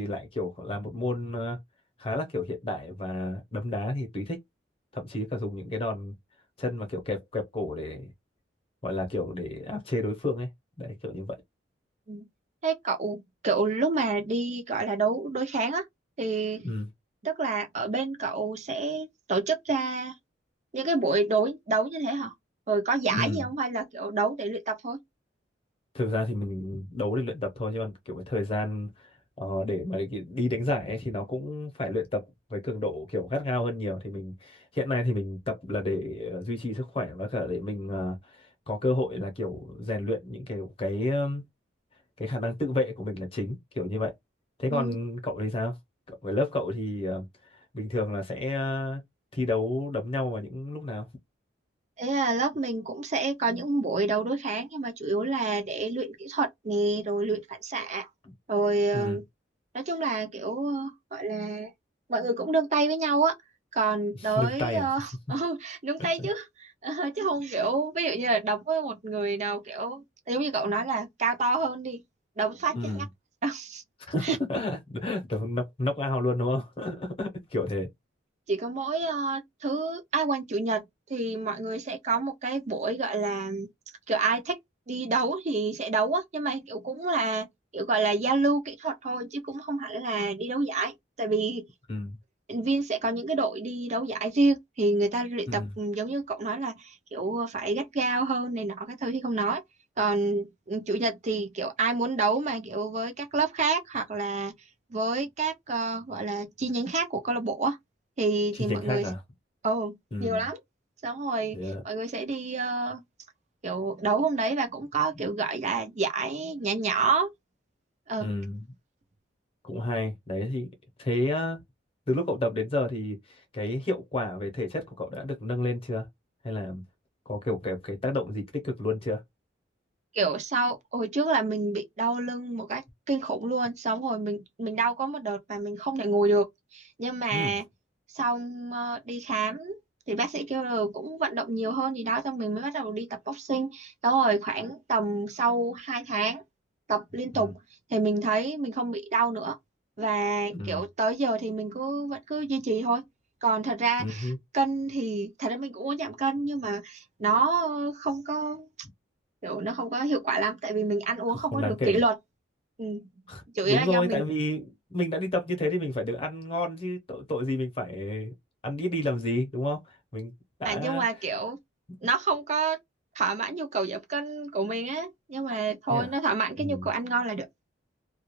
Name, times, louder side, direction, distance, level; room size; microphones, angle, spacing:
voice 1, 0.0-1.6 2.0-4.4 4.9-6.1 6.6-8.1 8.8-10.5 10.8-11.4 16.6-16.9 23.1-23.4 25.9-29.1 29.4-32.2 32.5-41.4 42.2-44.1 44.6-45.7 46.1-47.3 47.7-49.0 49.3-51.1 58.2-58.3 58.9-59.2 64.4-64.9 66.0-66.3 72.7-73.1 74.1-77.9 91.9-92.2 95.5-95.7 108.7-109.2 110.1-110.4 111.5-111.8 118.2-118.6 119.6-120.7 121.0-121.6 122.1-126.1 126.4-126.8 127.3-129.2 137.3-137.6 147.3-147.5 150.5-150.8 154.0-154.4 161.5-162.0 163.3-168.3 168.6-170.3 170.6-171.0 171.9-172.0 175.9-176.1 176.6-176.9, left 1 dB, 30° left, 0.8 m, -30 dB
voice 2, 12.6-15.8 16.2-16.6 17.2-20.1 20.7-22.3 22.7-25.0 44.7-45.0 52.0-58.1 58.5-59.2 59.7-61.7 62.1-63.3 63.7-72.0 72.4-73.0 73.4-73.8 74.2-74.4 78.5-83.7 84.1-84.6 84.9-87.5 87.7-91.7 92.5-99.6 100.0-104.5 104.9-107.8 108.2-109.0 109.6-110.6 111.0-111.6 111.8-113.0 113.6-117.3 118.1-118.3 130.1-132.8 133.1-136.5 136.7-137.6 138.1-139.8 140.1-146.4 146.9-147.6 147.9-149.6 150.0-153.0 153.4-158.7 159.4-162.2 162.8-163.1 163.5-164.2 170.6-171.6 172.0-172.8 173.2-177.5, right 3 dB, 40° right, 0.5 m, -28 dB
2.3 x 2.3 x 3.0 m
head